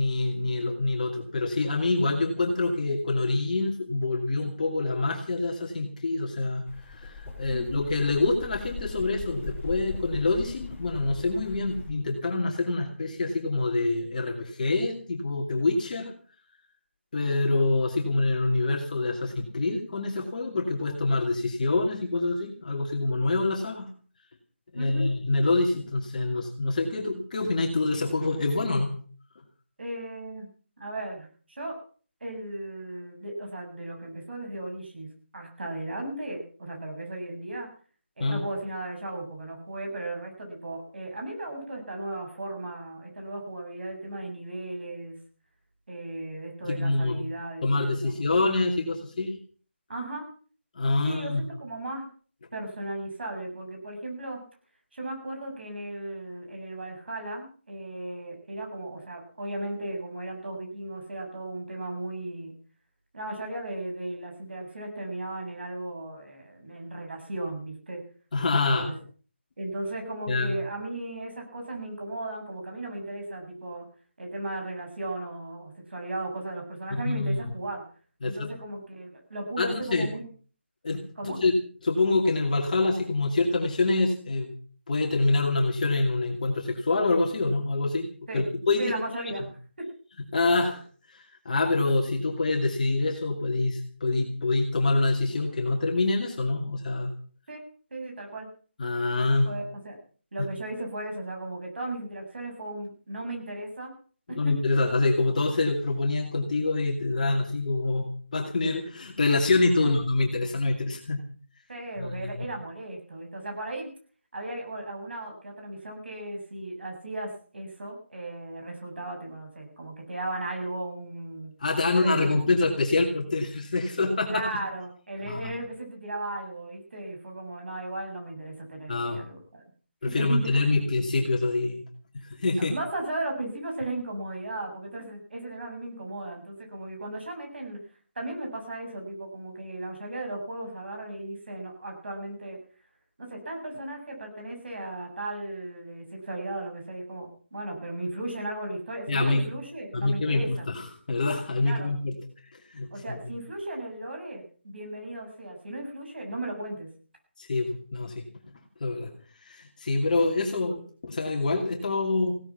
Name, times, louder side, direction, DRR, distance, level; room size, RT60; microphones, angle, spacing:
voice 1, 0.0-16.1 17.1-23.9 24.7-29.0 38.2-38.4 46.6-47.2 47.6-49.4 50.7-51.5 68.3-68.9 70.3-70.6 76.9-77.4 78.2-78.5 79.6-80.1 80.8-81.5 81.8-84.5 84.9-88.1 88.3-88.9 90.3-90.8 91.1-97.2 98.8-99.5 100.4-100.5 104.4-111.2 112.0-112.4 121.6-124.4 125.3-125.5 128.9-129.2 130.0-131.9 132.1-132.7 149.1-149.5 149.9-152.2 152.5-153.3 157.4-158.2 158.8-159.1 159.4-162.4, left 3 dB, 40° left, 0 dB, 2.7 m, -26 dB
sound 1, 6.7-11.9, left 3 dB, 15° left, 3.2 m, -39 dB
voice 2, 7.5-7.8 24.7-25.1 29.8-30.5 30.8-31.8 32.2-35.1 35.3-37.7 38.2-45.2 45.9-48.1 49.9-50.3 51.0-52.1 52.5-54.4 54.9-62.5 63.1-68.0 68.7-68.9 69.6-73.9 74.2-77.8 78.2-80.3 81.2-81.4 88.3-88.5 88.8-89.5 89.8-89.9 97.5-97.7 97.9-98.5 99.4-100.0 100.3-103.9 104.3-104.5 109.8-110.0 111.7-113.9 114.3-121.5 121.8-122.3 124.3-129.6 130.1-130.7 132.6-137.8 138.2-142.6 143.2-150.7 151.6-151.9 152.9-156.9, right 2 dB, 60° right, 2 dB, 7.3 m, -36 dB
16.5 x 14.0 x 5.9 m, 0.44 s
figure-of-eight pair, 165°, 7 cm